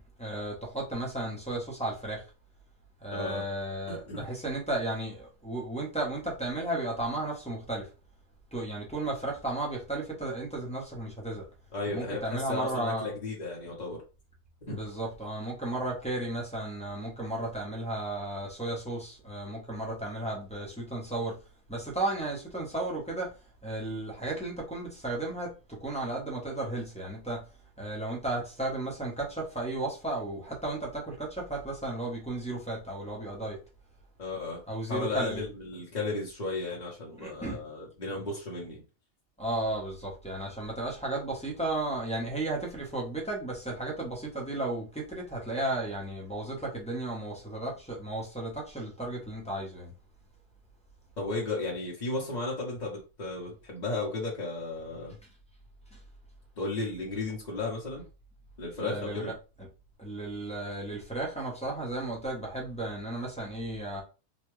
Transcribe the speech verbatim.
أه تحط مثلا صويا صوص على الفراخ. اه. أه بحس ان انت يعني و- وانت وانت بتعملها بيبقى طعمها نفسه مختلف. تو- يعني طول ما الفراخ طعمها بيختلف انت انت ذات نفسك مش هتزهق. ايوه، ده ممكن حقيقة، تعملها بتحسها اصلا اكله مره. جديده يعني يعتبر. بالظبط اه، ممكن مرة كاري مثلا، ممكن مرة تعملها صويا صوص، آه، ممكن مرة تعملها بسويت اند ساور. بس طبعا يعني سويت اند ساور وكده، الحاجات اللي انت تكون بتستخدمها تكون على قد ما تقدر هيلثي. يعني انت آه، لو انت هتستخدم مثلا كاتشب في اي وصفة، او حتى وانت بتاكل كاتشب هات مثلا اللي هو بيكون زيرو فات او اللي هو بيبقى دايت اه. اه، او زيرو حاول كالوري. اقلل من الكالوريز شويه يعني عشان ما الدنيا ما تبوظش مني. اه اه بالظبط، يعني عشان ما تبقاش حاجات بسيطة. يعني هي هتفرق في وجبتك، بس الحاجات البسيطة دي لو كترت هتلاقيها يعني بوظت لك الدنيا وما وصلتكش ما وصلتكش للتارجت اللي انت عايزه يعني. طب وايه جر- يعني في وصفه معينه، طب انت بت... بتحبها او كده، ك تقول لي الانجريدينتس كلها مثلا للفراخ آه، او للغ... كده؟ لل... للفراخ انا بصراحة زي ما قلت لك بحب ان انا مثلا ايه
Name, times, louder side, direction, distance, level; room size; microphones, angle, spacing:
voice 1, 0.2-2.2 3.0-7.9 8.5-11.5 11.9-13.1 14.7-21.4 21.7-23.3 23.6-27.4 27.8-33.6 34.7-35.4 37.2-37.6 39.4-49.9 55.9-56.0 58.8-59.3 60.0-64.0, right 2 dB, 5° left, 0.7 m, -34 dB
voice 2, 3.1-3.5 3.9-4.3 11.7-14.0 14.7-14.8 34.2-34.6 34.9-38.8 51.2-55.1 56.6-58.0 58.6-59.3, left 3 dB, 35° left, 0.9 m, -34 dB
4.0 x 2.3 x 3.2 m
omnidirectional pair, 1.7 m